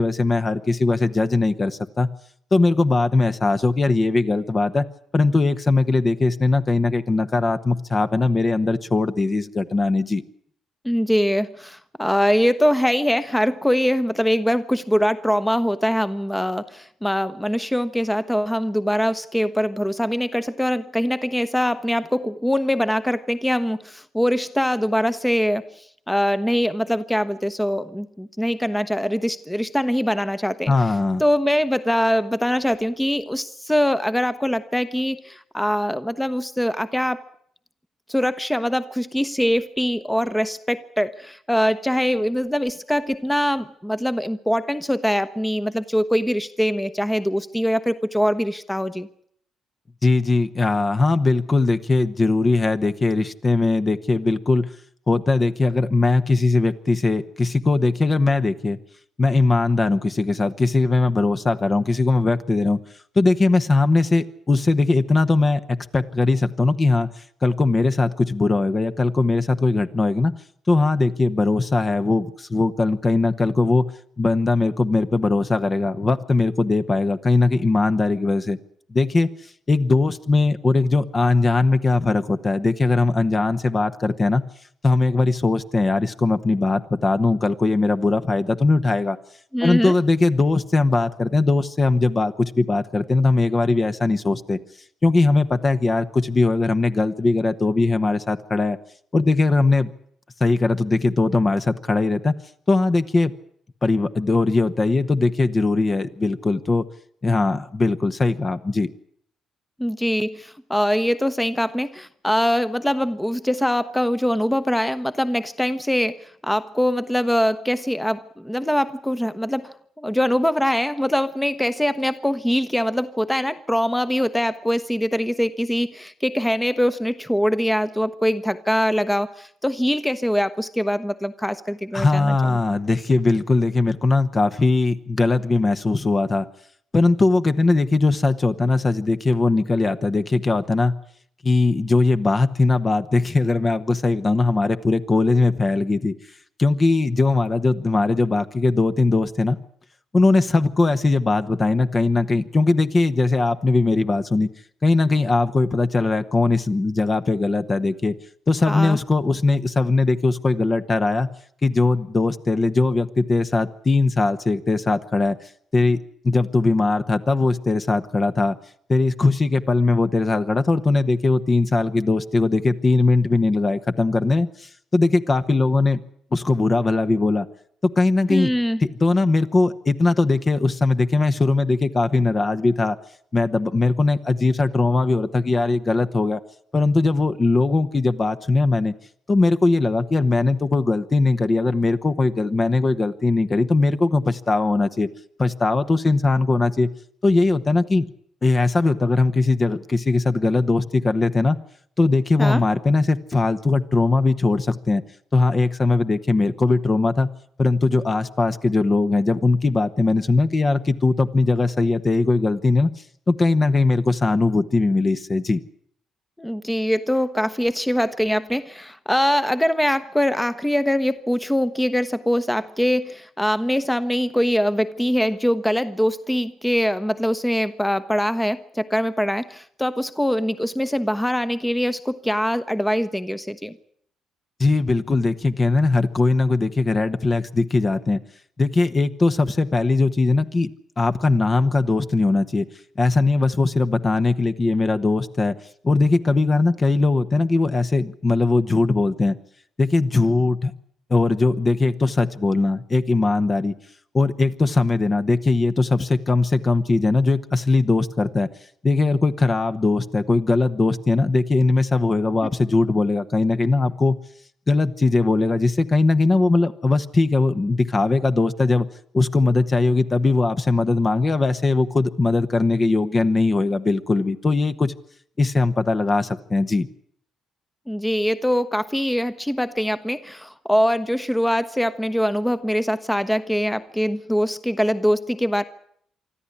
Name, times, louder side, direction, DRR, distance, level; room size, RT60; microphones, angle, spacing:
voice 1, 0.0-2.1 2.5-4.9 5.1-10.2 30.7-31.2 50.0-54.7 55.1-58.8 59.2-62.8 63.1-67.1 67.4-70.3 70.7-73.9 74.2-78.6 78.9-79.3 79.7-84.4 84.8-89.2 89.6-94.6 95.0-98.8 99.1-99.9 100.4-102.3 102.7-103.3 103.8-106.9 107.2-108.9 131.9-136.5 136.9-140.9 141.4-146.1 146.6-149.6 150.1-154.5 154.8-158.1 158.5-161.3 161.6-165.4 165.7-166.0 166.2-168.6 168.9-176.0 176.3-177.5 178.0-178.5 178.8-183.0 183.3-186.4 186.7-188.9 189.3-195.1 195.4-196.9 197.2-198.1 198.4-201.6 202.0-205.0 205.3-207.3 207.6-212.9 213.3-215.6 234.6-238.2 238.6-240.7 241.0-242.6 243.0-245.5 245.8-249.4 249.8-250.7 251.1-253.7 254.1-258.5 258.8-264.2 264.7-268.9 269.1-274.9 275.4-276.9, left 3 dB, 30° left, 10 dB, 1.1 m, -20 dB
voice 2, 10.8-30.7 31.2-37.2 38.1-49.1 89.5-90.0 109.8-132.6 158.7-159.0 178.3-178.8 202.4-202.6 216.4-233.8 277.9-285.6, equal, 5° left, 12 dB, 1.0 m, -23 dB
25.0 x 13.5 x 9.9 m, 0.66 s
cardioid pair, 90°, 0 cm